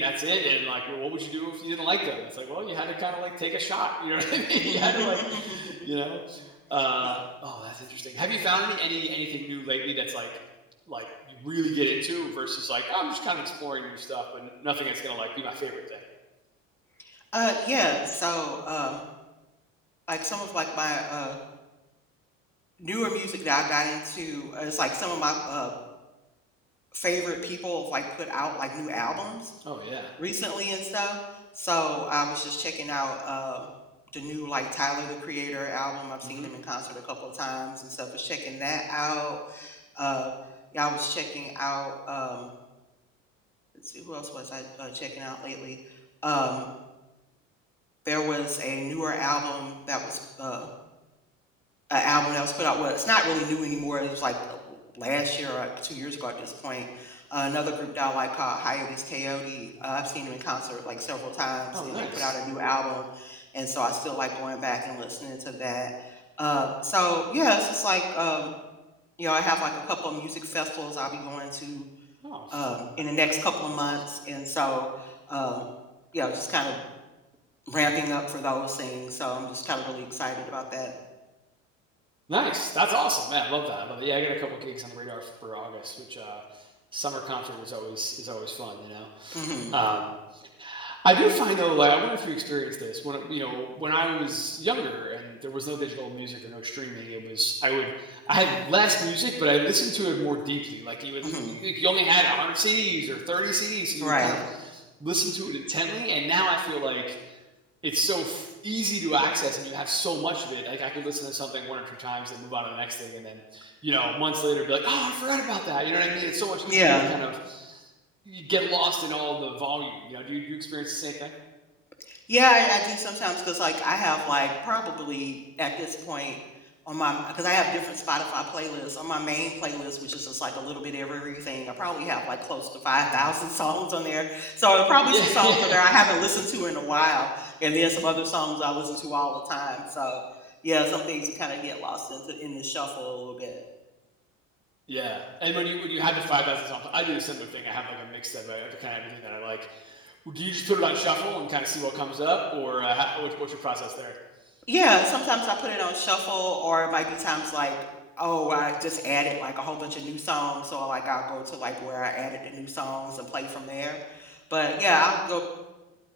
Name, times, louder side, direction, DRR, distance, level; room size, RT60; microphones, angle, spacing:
voice 1, 0.0-6.4 6.7-10.3 10.9-11.0 11.4-16.0 29.6-30.1 36.2-36.5 61.7-62.3 72.2-72.7 73.8-73.9 82.3-86.4 86.9-90.2 90.6-104.4 104.7-107.3 107.8-117.8 118.3-121.3 135.1-135.8 144.9-154.2, right 2 dB, 10° right, -2 dB, 2.2 m, -28 dB
voice 2, 4.5-5.9 17.0-19.0 20.1-21.4 22.8-25.7 26.9-29.5 30.2-31.2 31.6-33.7 34.1-40.3 40.7-42.5 43.9-45.8 46.2-46.6 48.1-50.7 51.9-54.6 55.0-68.5 69.2-71.8 72.5-75.6 76.1-76.8 77.7-80.9 89.3-89.7 101.2-101.6 104.0-104.4 116.7-117.1 122.1-126.4 126.9-140.2 140.6-143.6 154.7-157.7 158.2-165.4, left 1 dB, 5° left, 2 dB, 2.9 m, -28 dB
17.0 x 11.0 x 5.5 m, 1.1 s
hypercardioid pair, 70°, 40 cm